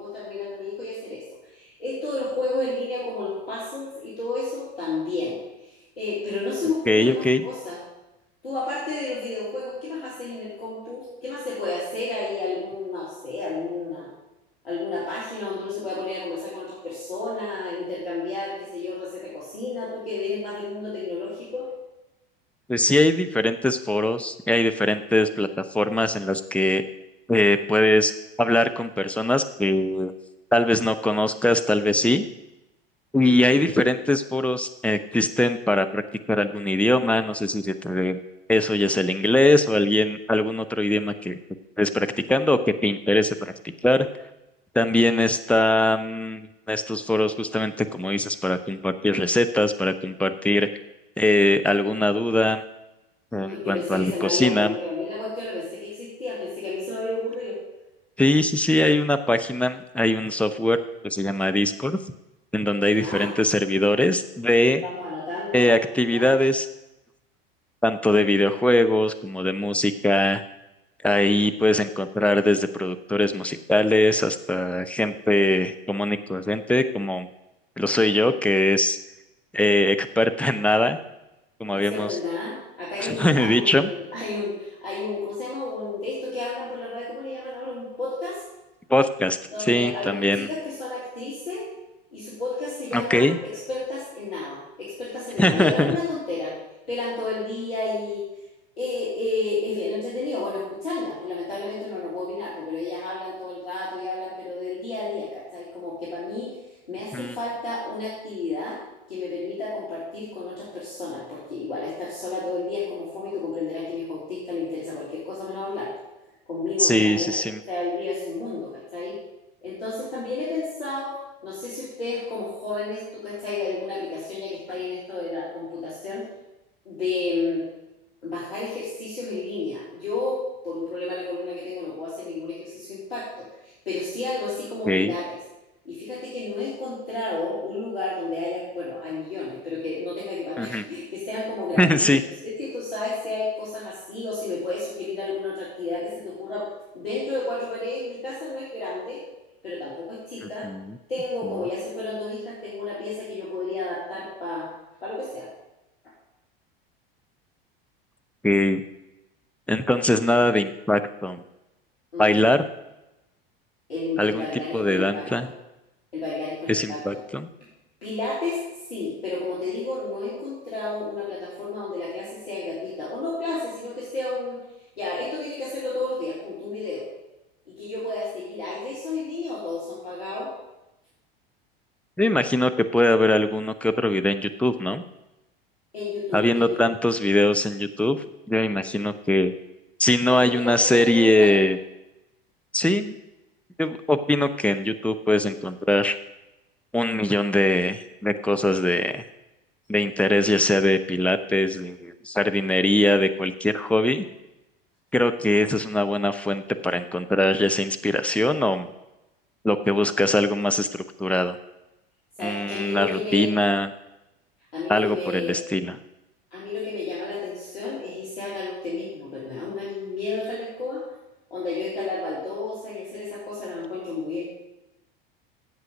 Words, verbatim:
terminan con mi hijo y hacer eso. Esto de los juegos en línea como los puzzles y todo eso, también. Eh, pero no se me Ok, ocurren ok. más cosas. Tú, aparte de los videojuegos, ¿qué más haces en el compu? ¿Qué más se puede hacer? ¿Hay algún, no sé, alguna, alguna página donde uno se pueda poner a conversar con otras personas, intercambiar, qué sé yo, recetas de cocina? ¿Tú que eres más del mundo tecnológico? Pues sí hay diferentes foros, y hay diferentes plataformas en las que eh, puedes hablar con personas que tal vez no conozcas, tal vez sí. Y hay diferentes foros que existen para practicar algún idioma, no sé si se te- eso ya es el inglés o alguien, algún otro idioma que estés practicando o que te interese practicar. También están estos foros justamente, como dices, para compartir recetas, para compartir eh, alguna duda en Ay, yo cuanto a pensé que la se me había cocina. ocurrido a mí la cuestión, no pensé que existía, pensé que a mí se me había ocurrido. Sí, sí, sí, hay una página, hay un software que se llama Discord, en donde hay ¿Ya? diferentes servidores Vamos de eh, anotando, ¿ya? actividades, tanto de videojuegos como de música. Ahí puedes encontrar desde productores musicales hasta gente común y corriente, como lo soy yo, que es eh, experta en nada, como Experto en habíamos nada. Acá hay un, hay dicho. un, hay un, hay un, ¿cómo se llama? Un de estos que hablan por la radio, ¿cómo le llaman ahora? Un podcast, Podcast, donde sí, hay unas chicas también. que son actrices y su podcast se Ok. llama Expertas en Nada. Expertas en Nada. Y hablan una tontera. Pelan todo el día y eh, eh, es bien entretenido. Bueno, escucharlas. Lamentablemente no lo puedo opinar, pero ellas hablan todo el rato y hablan, pero del día a día, ¿cachai? Como que para mí me hace Mm, falta una actividad que me permita compartir con otras personas, porque igual estar sola todo el día es como fome, y tú comprenderás que a mi hijo autista le interesa cualquier cosa menos hablar. Conmigo no Sí, sí, habla, sí. o sea, él vive su mundo, ¿cachai? Entonces también he pensado, no sé si ustedes como jóvenes, tú cachai de alguna aplicación ya que está ahí en esto de la computación, de mm, bajar ejercicios en línea. Yo, por un problema de la columna que tengo, no puedo hacer ningún ejercicio de impacto, pero sí algo así como Ok. pilates. Y fíjate que no he encontrado un lugar donde haya, bueno, hay millones, pero que no tenga que pagar, Ujú. que sean como gratuitos. No Sí. sé si tú sabes si hay cosas así o si me puedes sugerir alguna otra actividad que se te ocurra dentro de cuatro paredes. Mi casa no es grande, pero tampoco es chica. Ujú, Tengo, como ujú. ya se fueron dos hijas, tengo una pieza que yo podría adaptar para pa lo que sea. Ok. Entonces, nada de impacto. Mm. Bailar, El, el algún bailar tipo es de con impacto. danza El bailar es con es impacto. impacto. Pilates sí, pero como te digo, no he encontrado una plataforma donde la clase sea gratuita. O no clase, sino que sea un... Ya, esto tiene que hacerlo todos los días, punto, un video. Y que yo pueda seguir. ¿Hay de esos en línea o todos son pagados? Me imagino que puede haber alguno que otro video en YouTube, ¿no? En YouTube, en Habiendo YouTube. tantos videos en YouTube, yo me imagino que si no hay Cualquiera una puede hacerlo en YouTube. serie, sí, yo opino que en YouTube puedes encontrar un millón de, de cosas de, de interés, ya sea de pilates, de jardinería, de cualquier hobby. Creo que esa es una buena fuente para encontrar ya sea inspiración o lo que buscas, algo más estructurado, ¿Sabes qué? una A mí me, rutina, a mí lo que algo por el me, estilo. a mí lo que me llama la atención es irse a la usted mismo, pero me da una miedo a la escoba, donde yo instalar baldosas y hacer esas cosas las encuentro muy bien.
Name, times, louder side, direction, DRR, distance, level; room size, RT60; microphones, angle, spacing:
voice 1, 0.0-7.8 8.4-14.1 14.6-21.7 33.2-33.7 53.4-57.6 62.9-63.3 64.8-65.7 66.1-66.4 81.7-88.4 89.5-91.7 92.1-96.6 96.9-98.3 98.8-106.6 106.9-108.8 109.1-115.9 116.5-117.4 117.7-119.2 119.6-121.2 121.4-126.3 126.8-127.7 128.2-135.3 135.8-146.7 146.9-149.2 149.6-150.7 151.1-154.7 155.0-155.5 162.1-162.4 163.9-165.5 166.1-167.2 168.0-174.6 175.0-177.0 177.7-180.5 185.9-186.8 190.3-191.5 205.5-205.6 212.4-213.5 214.7-215.5 216.5-221.0 221.5-224.4, left 3 dB, 85° left, -8 dB, 3.2 m, -31 dB
voice 2, 6.9-7.5 22.7-26.8 27.3-28.1 28.4-30.1 30.5-32.3 33.1-36.0 36.3-38.2 38.5-41.4 41.8-43.5 43.8-44.1 44.7-50.7 51.2-52.6 53.3-54.7 58.2-60.8 61.0-62.0 62.5-64.8 65.5-66.7 67.8-70.4 71.0-77.3 77.8-79.0 79.5-81.0 81.6-82.2 83.0-83.9 88.9-90.5 92.9-93.4 95.4-95.9 107.1-107.4 116.8-117.6 134.9-135.1 140.6-140.8 141.8-142.2 150.6-150.9 158.4-158.8 159.7-161.4 162.2-162.6 164.2-164.5 164.7-165.5 166.7-167.5 182.2-185.0 186.3-188.2 188.5-189.5 190.0-191.8 192.7-193.2 193.8-196.2 196.9-199.2 199.9-204.2 205.1-208.9 209.6-210.9 211.2-211.5 212.4-213.9 214.9-216.0, left 1 dB, 5° left, 8 dB, 0.5 m, -22 dB
8.2 x 7.6 x 6.4 m, 0.96 s
figure-of-eight pair, 85°, 29 cm